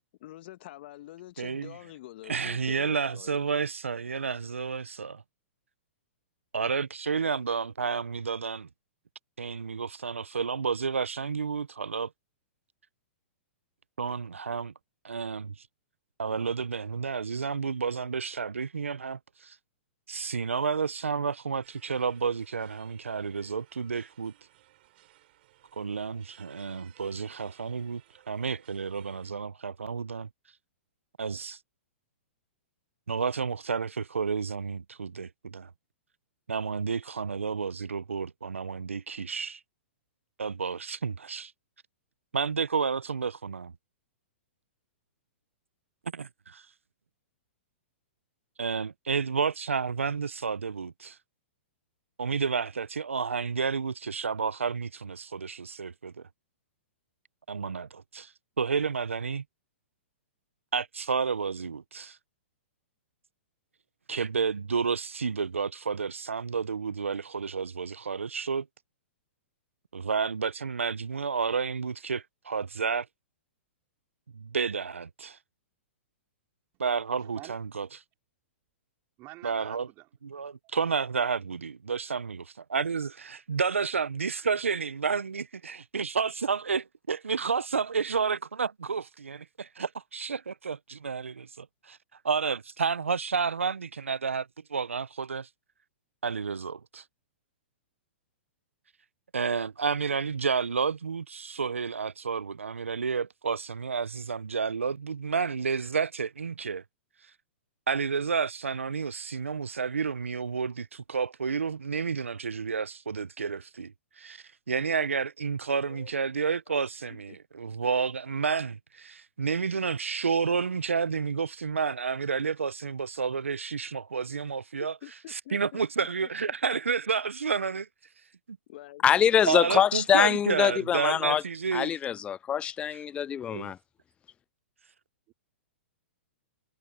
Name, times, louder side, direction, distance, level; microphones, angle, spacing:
voice 1, 0.2-3.3 115.9-116.1 116.4-116.5 116.8-117.4 124.8-126.1 126.5-126.6 128.7-129.0 129.3-129.9, left 15 dB, 55° left, 1.3 m, -47 dB
voice 2, 1.4-1.7 2.3-5.2 6.5-8.7 9.4-12.1 14.0-14.7 15.0-15.5 16.2-19.6 20.1-24.3 25.7-28.0 28.3-30.3 31.2-31.6 33.1-35.7 36.5-39.6 40.4-41.5 42.3-43.7 46.1-46.7 48.6-51.2 52.2-56.1 57.5-58.3 58.6-59.4 60.7-62.2 64.1-68.7 69.9-73.1 74.3-75.4 76.8-78.0 79.4-79.9 80.2-92.0 92.2-95.5 96.2-97.0 99.3-106.8 107.9-124.9 125.3-127.8 129.4-131.9 133.5-133.7, right 5 dB, 90° right, 0.7 m, -30 dB
sound 1, 21.6-29.3, right 15 dB, 55° right, 3.6 m, -60 dB
voice 3, 77.2-77.6 79.2-80.1 135.3-135.4, right 21 dB, 35° right, 3.6 m, -46 dB
voice 4, 129.0-131.4 131.7-133.8, left 9 dB, 15° left, 0.3 m, -24 dB
hypercardioid pair, 120°, 7 cm